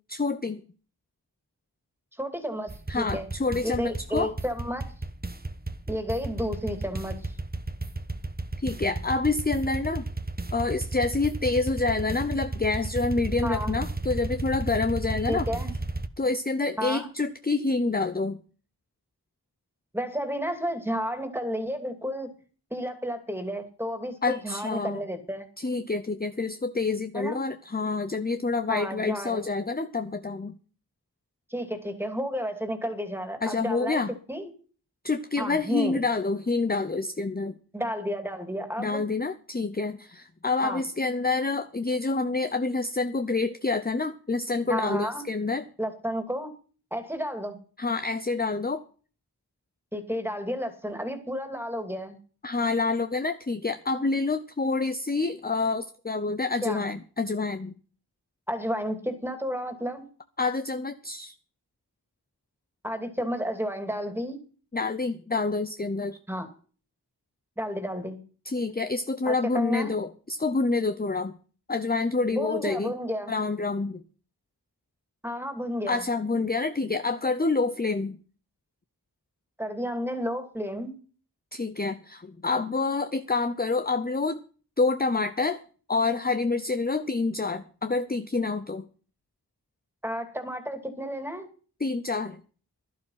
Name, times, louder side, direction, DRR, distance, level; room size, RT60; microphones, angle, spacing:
voice 1, 0.1-0.6 2.9-4.3 8.6-10.1 10.5-15.5 16.2-18.4 24.2-25.0 25.6-30.6 33.4-34.1 35.0-37.5 38.8-45.6 47.8-48.8 52.4-57.8 60.4-61.3 64.7-66.2 68.5-71.3 71.7-72.9 73.3-74.0 75.9-78.2 81.5-84.4 84.8-85.6 85.9-88.9 91.8-92.4, left 3 dB, 25° left, 10 dB, 0.7 m, -27 dB
voice 2, 2.2-3.3 3.6-4.9 5.9-7.4 13.4-13.7 15.3-15.7 16.8-17.1 19.9-22.3 22.7-25.5 27.1-27.4 28.7-29.4 31.5-34.0 34.3-34.5 35.4-36.0 37.7-39.0 40.6-40.8 44.7-45.2 45.8-46.5 46.9-47.6 49.9-52.2 56.6-56.8 58.5-60.1 62.8-64.4 66.3-66.5 67.6-68.2 69.3-69.9 72.3-73.3 75.2-76.0 79.6-81.0 90.0-91.5, equal, 5° right, 7 dB, 2.7 m, -32 dB
sound 1, 2.7-16.1, right 2 dB, 25° right, 1.1 m, -33 dB
12.0 x 11.5 x 5.7 m, 0.40 s
wide cardioid pair, 40°, 40 cm